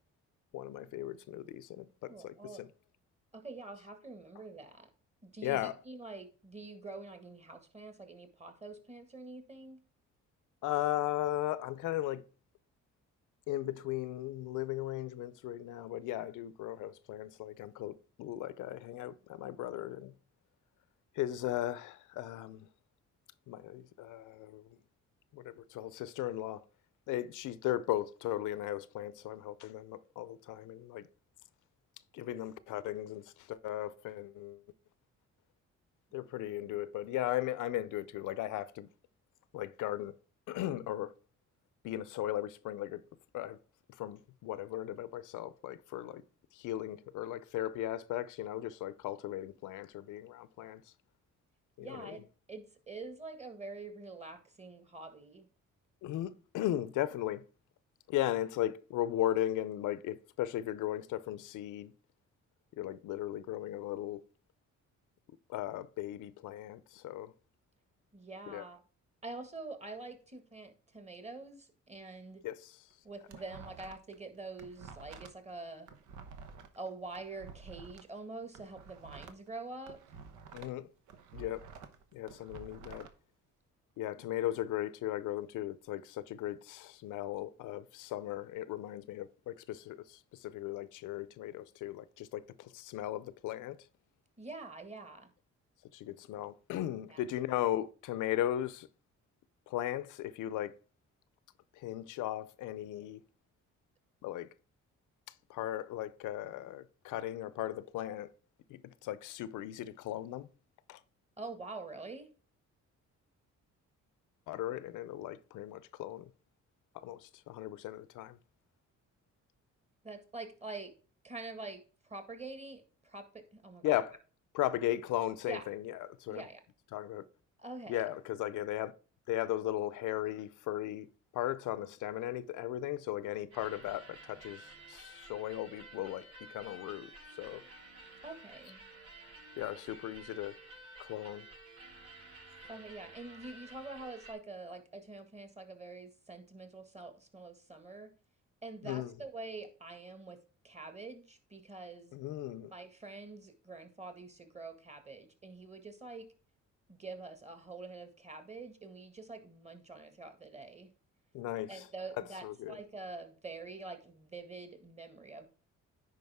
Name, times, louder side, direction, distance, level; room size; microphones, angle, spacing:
voice 1, 0.5-2.7 5.4-5.8 10.6-12.2 13.5-20.1 21.2-22.7 23.5-24.6 25.3-26.6 27.1-31.1 32.1-34.6 36.1-38.9 39.5-40.2 40.5-41.1 41.8-43.0 43.3-43.6 44.0-46.2 46.5-50.8 51.8-52.2 56.0-57.4 58.1-61.9 62.8-64.2 65.5-67.3 68.5-68.6 72.4-72.7 80.5-80.9 81.3-81.6 82.1-83.1 84.0-93.8 95.9-98.9 99.7-100.7 101.8-103.2 104.2-104.5 105.5-108.3 108.7-110.5 110.9-111.0 114.5-116.3 116.9-118.4 123.8-124.2 124.5-125.8 126.2-126.4 126.9-127.2 127.9-128.9 129.3-131.1 131.3-137.1 137.4-137.6 139.6-140.6 141.0-141.5 148.8-149.1 152.1-152.7 161.3-161.9 162.4-162.8, left 13 dB, 85° left, 0.6 m, -37 dB
voice 2, 2.1-2.6 3.3-4.9 5.2-9.8 51.8-55.5 68.1-68.8 69.2-72.4 73.0-75.9 76.8-80.2 94.4-95.3 97.1-97.2 111.4-112.3 120.0-120.9 121.2-124.0 125.5-125.6 126.3-126.6 127.6-128.0 138.2-138.8 142.7-148.1 148.6-150.4 150.6-152.2 152.7-156.3 156.9-160.9 161.7-165.5, right 3 dB, 20° right, 1.9 m, -46 dB
sound 1, 72.9-74.2 74.4-78.0 78.4-80.8 81.1-83.1, right 5 dB, 85° right, 1.1 m, -50 dB
sound 2, 133.5-144.3, right 1 dB, 70° right, 4.5 m, -53 dB
9.5 x 5.1 x 3.6 m
cardioid pair, 90°, 30 cm